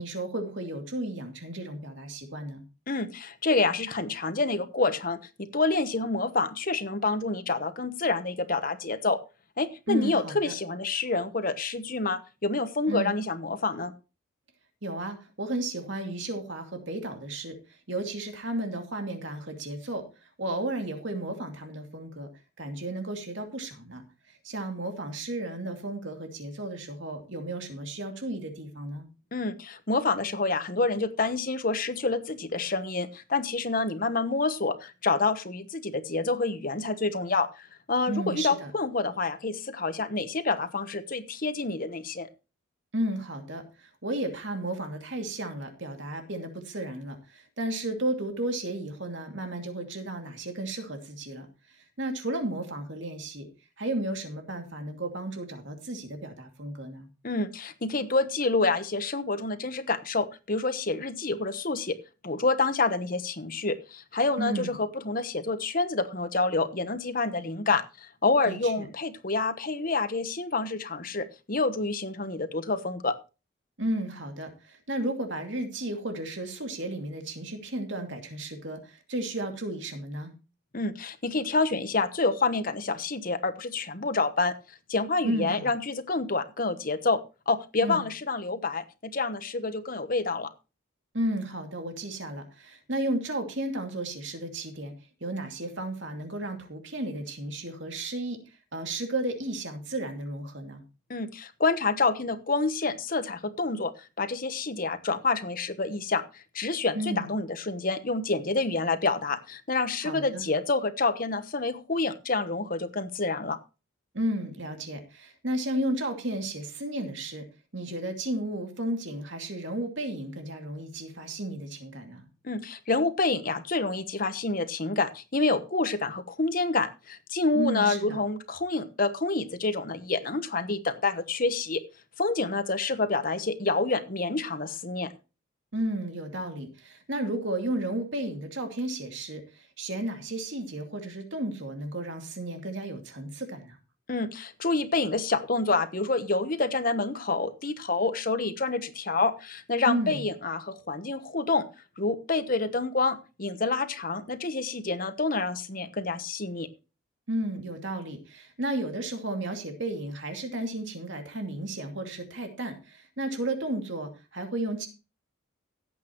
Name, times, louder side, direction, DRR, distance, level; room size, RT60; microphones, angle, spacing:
voice 1, 0.0-2.6 9.9-10.5 12.9-13.2 14.8-17.6 17.9-20.0 20.4-22.3 22.6-24.0 24.3-29.1 38.1-38.7 42.9-51.5 51.8-53.5 53.8-57.1 64.4-64.8 68.5-68.9 73.8-80.3 85.2-85.7 87.8-88.0 91.1-94.9 95.2-98.4 98.7-100.8 106.9-107.3 110.0-110.4 114.1-117.4 117.7-122.3 127.5-128.2 135.7-143.8 149.9-150.2 157.3-164.9, right 1 dB, 65° right, 5 dB, 2.6 m, -33 dB
voice 2, 2.9-9.2 9.6-13.9 29.3-42.3 57.2-62.0 62.2-73.2 80.7-84.5 84.9-87.2 87.5-90.5 101.1-103.9 104.2-113.6 122.4-131.8 132.2-135.1 144.1-151.6 152.0-156.7, left 3 dB, 45° left, 11 dB, 1.1 m, -28 dB
16.5 x 8.5 x 3.0 m, 0.30 s
head